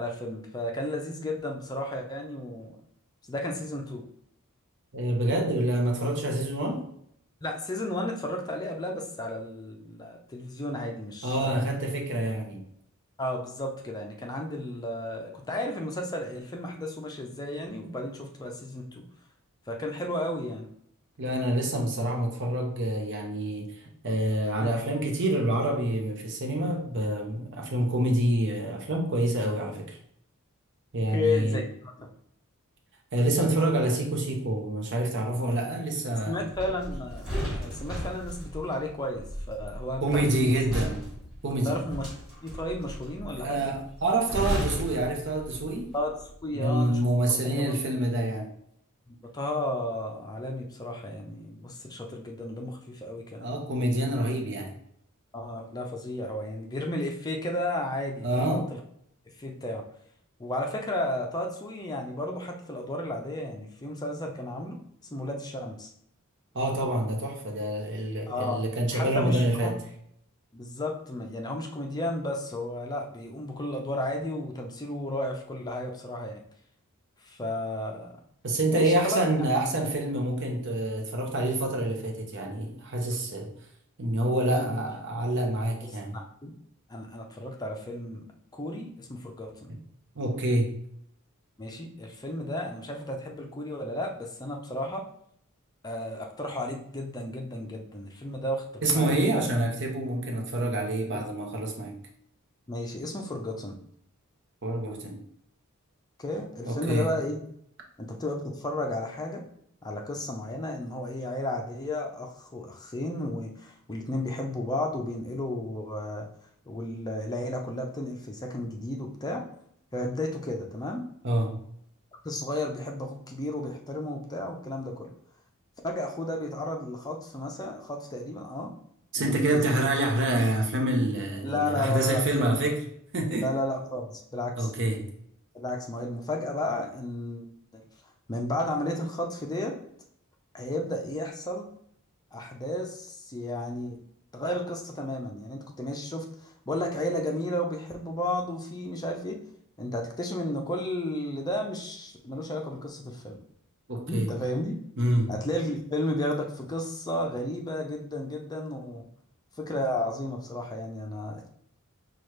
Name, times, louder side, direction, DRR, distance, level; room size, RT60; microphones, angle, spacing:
voice 1, 0.0-2.8 3.3-4.1 7.4-11.6 13.2-19.0 19.7-20.7 24.6-24.8 31.1-32.1 36.3-40.5 41.6-42.1 42.4-43.7 45.9-47.0 47.6-47.7 49.1-53.5 55.3-58.6 59.4-59.8 60.4-64.8 65.1-65.9 68.3-68.6 68.9-69.7 70.5-76.4 77.2-78.1 78.7-79.2 84.5-84.8 85.8-86.5 86.9-88.2 88.5-89.7 91.6-95.0 95.8-99.5 102.7-103.7 106.2-107.4 108.0-109.4 109.8-116.3 116.7-119.4 119.9-121.1 122.2-125.1 125.8-128.7 129.2-129.8 131.4-132.6 133.4-134.7 135.5-137.5 138.3-139.8 140.5-141.7 142.3-144.0 144.3-149.4 149.8-153.4 154.1-154.8 155.3-159.1 159.6-161.5, left 1 dB, 20° left, 2 dB, 0.5 m, -33 dB
voice 2, 4.9-6.9 11.2-12.6 21.2-23.7 24.0-30.0 30.9-31.6 33.1-36.4 40.0-41.0 41.4-41.8 43.4-45.9 46.5-48.5 53.4-54.7 58.2-58.7 66.5-69.7 78.4-83.5 84.0-86.2 90.2-90.7 98.8-101.9 104.6-105.2 106.6-107.1 121.2-121.5 129.1-132.8 133.1-133.5 134.6-135.0 153.9-154.3 155.0-155.3, right 1 dB, 55° right, 2 dB, 0.9 m, -27 dB
sound 1, 36.5-45.9 46.2-46.5, equal, ahead, 1.7 m, -35 dB
6.0 x 2.4 x 3.2 m, 0.68 s
head